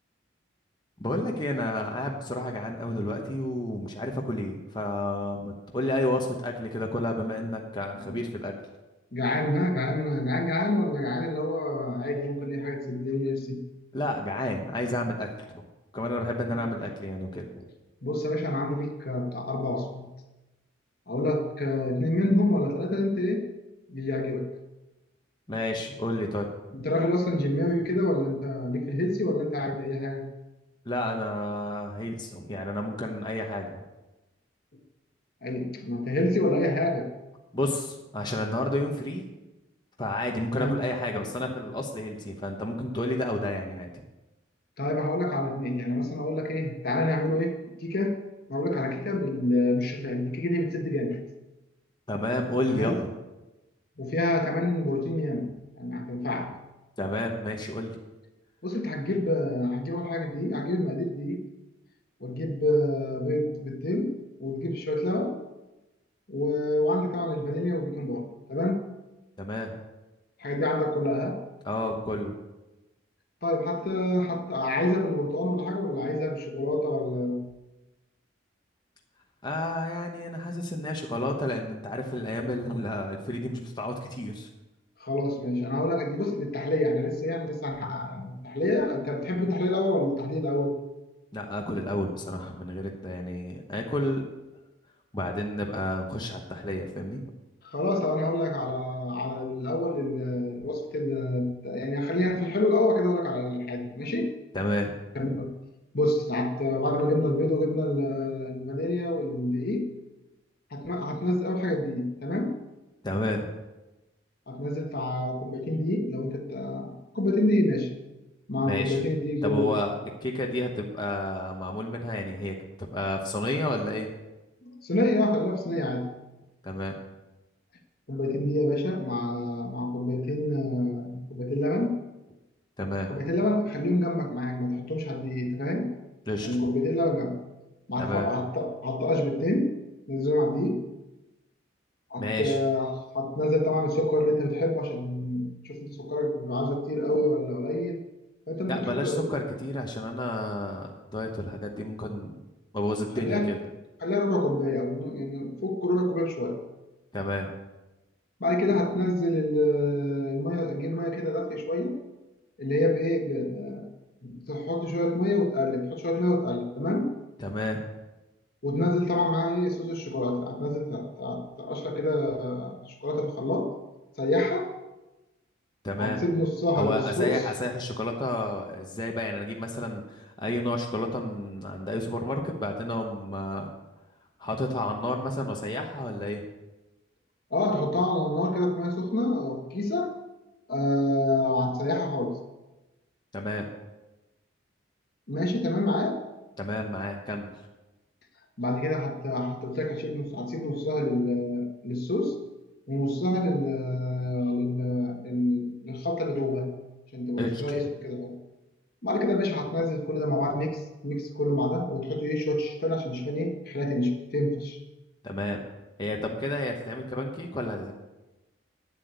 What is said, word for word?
بقول لك ايه، انا قاعد بصراحه جعان قوي دلوقتي ومش عارف اكل ايه، فما تقول لي اي وصفه اكل كده كلها بما انك خبير في الاكل. جعان بقى جعان جعان جعان ولا جعان اللي هو عادي ممكن اي حاجه تسدني نفسي. لا جعان عايز اعمل اكل، وكمان انا بحب ان انا اعمل اكل يعني وكده. بص يا باشا، انا عندي ليك بتاع اربع وصفات. اقول لك آه، اتنين منهم ولا ثلاثه، انت ايه اللي يعجبك؟ ماشي قول لي طيب. انت راجل اصلا جيماوي كده، ولا انت ليك في الهيلسي، ولا انت عايز اي حاجه؟ لا انا هيلث يعني، انا ممكن اي حاجه. اي ما انت هيلسي ولا اي حاجه؟ بص عشان النهارده يوم فري، فعادي ممكن اكل اي تمام. حاجه، بس انا في الاصل هيلثي، فانت ممكن تقول لي ده او ده يعني عادي. طيب هقول لك على اتنين، يعني مثلا اقول لك ايه، تعالى نعمله ايه كيكه. هقول لك على كيكه بال- بالشوفان، الكيكه دي بتسد جامد. تمام قول لي يلا. حلو. وفيها كمان بروتين ياما، يعني هتنفعك. تمام ماشي قول لي. بص انت هتجيب هتجيب اول حاجه دي، هتجيب المقادير دي، وتجيب آه، بيض بيضتين، وتجيب شويه لبن، و- وعندك طبعا الفانيليا والبيكنج باودر. تمام. تمام. الحاجات دي عندك كلها ها؟ اه كله. طيب حتى حتى عايزها بالبرتقال ولا حاجه، ولا عايزها بالشوكولاته ولا؟ آه يعني انا حاسس انها شوكولاته، لان انت عارف الايام ال- الفري دي مش بتتعوض كتير. خلاص ماشي، انا هقول لك دي. بص التحليه يعني لسه، يعني لسه هنحققها. يعني التحليه، انت بتحب التحليه الاول ولا التحليه الاول؟ لا اكل الاول بصراحه، من غير الت- يعني اكل وبعدين نبقى نخش على التحليه، فاهمني. خلاص انا هقول لك على على الاول ال- وصفه ال- يعني خلينا في الحلو الاول كده، اقول لك على الحادق ماشي. تمام. تمام. بص هت... بعد ما جبنا البيض وجبنا ال- الفانيليا والدقيق، هتم... هتنزل اول حاجه الدقيق. تمام. تمام. هتنزل بتاع كوبايتين دقيق، لو انت بتاع كوبايتين دقيق ماشي، مع ماشي. كوبايتين دقيق طب دول. هو الكيكه دي هتبقى معمول منها يعني، هي بتبقى في صينيه ولا ايه؟ صينيه واحده، خليها في صينيه عادي. تمام. كوبايتين دقيق يا باشا، مع مع كوبايتين آه، كوبايتين لبن. تمام. كوبايتين لبن خليهم جنبك معاك، ما تحطهمش على الدقيق، انت فاهم. يعني قشطه. كوبايتين لبن جنبك. مع تمام. هت- هتطقش بيضتين، نزلهم على الدقيق. هت... ماشي. هتنزل طبعا السكر اللي انت بتحبه، عشان تشوف انت سكرك بيبقى عاوزه كتير قوي ولا قليل. فانت لا ممكن تحط. بلاش سكر كتير عشان انا دايت والحاجات دي ممكن بوظ الدنيا خليها كده. خليها ربع كوبايه، او يعني فوق ربع كوبايه بشويه. تمام. بعد كده هتنزل ال- الميه، تجيب ميه كده دافيه شويه، اللي هي بايه ب- تحط شويه ميه وتقلب، تحط شويه ميه وتقلب. تمام. تمام. وتنزل طبعا معاها ايه، صوص الشوكولاته. هتنزل تقشر كده شوكولاته في الخلاط، تسيحها. تمام. هتسيب نصها هو اسيح للصوص. اسيح الشوكولاته ازاي بقى؟ يعني انا اجيب مثلا اي نوع شوكولاته من عند اي سوبر ماركت، بعدين اقوم آه، حاططها على النار مثلا واسيحها ولا ايه؟ اه تحطها على النار كده في ميه سخنه او في كيسه. آه وهتسيحها خالص. تمام. ماشي تمام معايا. تمام معاك كمل. بعد كده هت هت- قلت لك هتسيب نص هتسيب نصها لل... للصوص، ونصها لل... لل... لل... للخلطه اللي جواها، عشان تبقى وشها قشطه. اسود كده بره. بعد كده يا باشا هتنزل كل ده مع بعض، ميكس ميكس كله مع ده، وتحط ايه شويه شوفان، عشان الشوفان ايه يخليها تنشف تنفش. تمام. هي طب كده هي هتتعمل كمان كيك ولا هتت-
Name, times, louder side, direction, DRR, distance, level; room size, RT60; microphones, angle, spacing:
voice 1, 1.0-8.5 13.9-15.6 15.9-17.7 25.5-26.5 30.8-33.8 37.5-39.2 40.0-44.0 52.1-53.1 57.0-58.0 69.4-69.7 71.6-72.3 79.4-84.5 91.3-94.3 95.1-97.2 104.5-104.9 113.0-113.5 118.6-119.0 119.4-119.9 120.2-124.1 126.6-127.0 132.8-133.2 136.3-136.5 138.0-138.3 142.2-142.6 148.7-152.4 152.7-153.6 157.1-157.5 167.4-167.8 175.8-176.2 176.7-183.7 184.4-186.4 193.3-193.7 196.6-197.5 207.4-207.8 215.2-215.6 216.0-217.9, left 1 dB, 25° left, 1 dB, 1.1 m, -31 dB
voice 2, 9.1-13.6 18.0-20.1 21.1-23.5 23.9-24.5 26.7-30.3 35.4-37.1 40.5-40.8 44.8-48.2 48.5-51.2 52.7-53.0 54.0-56.6 58.6-61.4 62.2-64.1 64.4-65.3 66.3-68.9 70.4-71.4 73.4-77.4 85.0-90.8 97.6-104.3 105.1-105.5 105.9-109.9 110.7-112.5 114.5-117.9 118.5-119.7 124.6-126.1 128.1-131.9 133.1-135.9 136.4-137.4 137.9-139.7 140.1-140.8 142.1-148.0 148.5-149.3 153.2-153.5 154.0-156.6 158.4-161.9 162.6-163.9 164.2-167.1 168.6-173.7 174.2-174.7 176.0-177.4 187.5-190.1 190.7-192.4 195.3-196.2 198.6-202.3 202.9-206.8 207.1-208.3 209.0-214.8, left 1 dB, 50° left, 5 dB, 1.3 m, -27 dB
10.0 x 7.7 x 8.2 m, 1.0 s
head